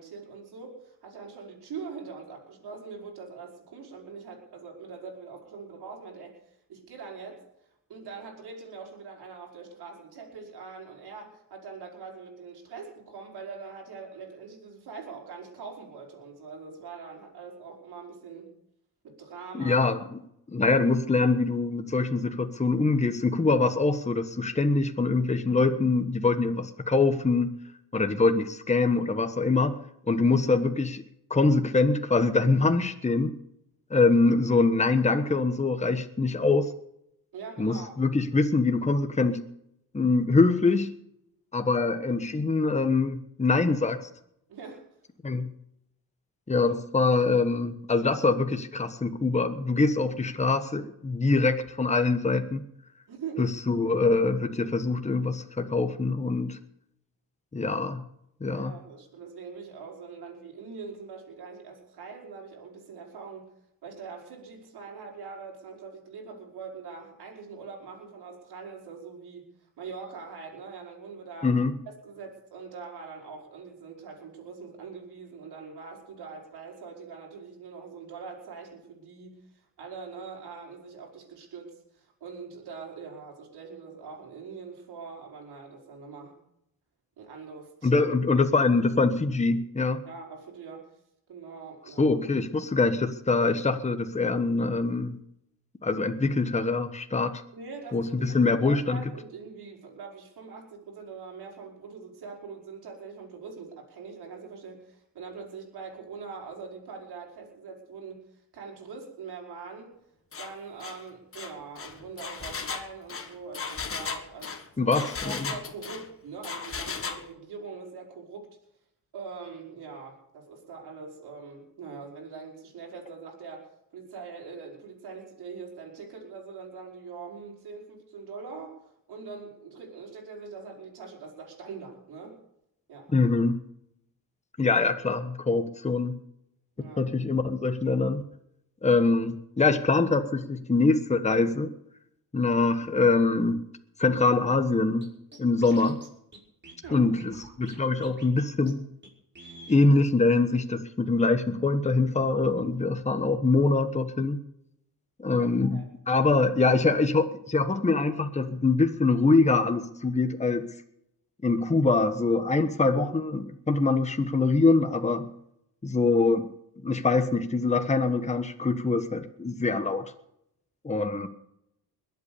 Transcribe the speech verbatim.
und so, hat dann schon die Tür hinter uns abgeschlossen. Mir wurde das alles komisch, dann bin ich halt also mit der Seite wieder aufgeschlossen, bin raus und meinte, ey, ich gehe dann jetzt. Und dann hat, drehte mir auch schon wieder einer auf der Straße einen Teppich an und er hat dann da quasi mit den Stress bekommen, weil er dann hat ja letztendlich diese Pfeife auch gar nicht kaufen wollte und so. Also es war dann alles auch immer ein bisschen mit Drama. Ja, naja, du musst lernen, wie du mit solchen Situationen umgehst. In Kuba war es auch so, dass du ständig von irgendwelchen Leuten, die wollten irgendwas verkaufen oder die wollten dich scammen oder was auch immer. Und du musst da wirklich konsequent quasi deinen Mann stehen. Ähm, so ein Nein, danke und so reicht nicht aus. Ja, du musst genau. wirklich wissen, wie du konsequent mh, höflich, aber entschieden ähm, Nein sagst. Ja. Ja, das war, ähm, also das war wirklich krass in Kuba. Du gehst auf die Straße direkt von allen Seiten, bist du, äh, wird dir versucht, irgendwas zu verkaufen und ja, ja. Ja, das stimmt. Deswegen will ich auch so ein Land wie Indien zum Beispiel gar nicht erst reisen. Da habe ich auch ein bisschen Erfahrung, weil ich da ja auf Fidschi zweieinhalb Jahre zwangsläufig gelebt habe. Wir wollten da eigentlich einen Urlaub machen von Australien, ist das so wie Mallorca halt, ne? Ja, dann wurden wir da Mhm. festgesetzt und da war dann auch, und die sind halt vom Tourismus angewiesen und dann warst du da als Weißhäutiger natürlich nur noch so ein Dollarzeichen für die alle, ne, haben sich auf dich gestürzt und da, ja, so stelle ich mir das auch in Indien vor, aber naja, das ist dann nochmal ein anderes Und, da, Thema. und, und das war in, das war in Fiji, ja. Ja, auf Fidschi, ja, genau, ja. So, okay, ich wusste gar nicht, dass da, ich dachte, das wäre ein, ähm, also entwickelterer Staat, Nee, wo das es ein bisschen mehr Wohlstand gibt. und irgendwie, glaube ich, fünfundachtzig Prozent oder mehr vom Bruttosozialprodukt sind tatsächlich vom Tourismus abhängig. Und dann kannst du dir vorstellen, wenn dann plötzlich bei Corona, außer die paar, die da halt festgesetzt wurden, keine Touristen mehr waren, dann, ähm, ja, wurden da auch Zahlen und so. Also, ja, also, Was? ist auch sehr korrupt, ne? Also die ganze Regierung ist sehr korrupt. Ähm, ja, das ist da alles, ähm, naja, also wenn du dann zu schnell fährst, dann sagt der Polizei, äh, die Polizei nicht zu dir, hier ist dein Ticket oder so, dann sagen die, ja, hm, zehn, fünfzehn Dollar und dann trägt- steckt er sich das halt in die Tasche, das ist der Standard, ne? Ja, Mhm. Ja, ja, klar. Korruption gibt es ja. natürlich immer in solchen Ländern. Ähm, ja, ich plane tatsächlich die nächste Reise nach ähm, Zentralasien im Sommer. Und es wird, glaube ich, auch ein bisschen ähnlich in der Hinsicht, dass ich mit dem gleichen Freund dahin fahre und wir fahren auch einen Monat dorthin. Ähm, aber ja, ich, ich, ho- ich erhoffe mir einfach, dass es ein bisschen ruhiger alles zugeht als in Kuba. So ein, zwei Wochen konnte man das schon tolerieren, aber so, ich weiß nicht, diese lateinamerikanische Kultur ist halt sehr laut. Und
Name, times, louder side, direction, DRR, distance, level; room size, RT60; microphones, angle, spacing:
voice 1, 0.0-6.4 6.7-7.4 7.9-18.5 19.0-19.8 37.3-37.9 44.5-44.8 53.1-53.5 58.5-63.5 63.8-69.5 69.8-71.5 71.9-86.4 87.2-88.1 90.1-90.9 91.3-92.1 97.5-109.9 110.4-115.0 115.2-118.6 119.1-128.8 129.1-132.4 132.9-133.2 136.8-137.0 146.8-147.1 155.4-155.9, right 5 dB, 80° right, 0 dB, 5.3 m, -43 dB
voice 2, 19.5-20.0 20.5-27.5 27.9-29.8 30.1-31.0 31.3-33.3 33.9-36.7 37.6-39.4 39.9-40.9 41.5-44.1 45.2-45.5 46.5-52.6 53.4-56.6 57.5-58.0 58.4-58.8 71.4-71.7 87.8-90.0 92.0-95.2 95.8-97.4 97.9-99.0 114.8-115.4 133.1-133.6 134.6-136.2 137.0-138.2 138.8-141.7 142.3-143.6 144.0-145.1 145.4-146.0 146.9-148.8 149.7-154.4 155.2-160.7 161.4-165.3 165.8-166.5 166.8-170.1 170.8-171.3, left 3 dB, 15° left, 8 dB, 1.3 m, -24 dB
Engine, 110.3-110.5 110.8-111.0 111.3-116.1 116.4-117.2, left 5 dB, 35° left, 1.7 m, -36 dB
Scratching (performance technique), 145.0-145.1 145.3-146.1 146.3-146.4 146.6-147.8 148.0-148.4 148.7-148.8 149.0-149.1 149.3-149.8, right 2 dB, 30° right, 5.8 m, -47 dB
21.5 x 8.4 x 6.9 m, 0.76 s
cardioid pair, 110°, 38 cm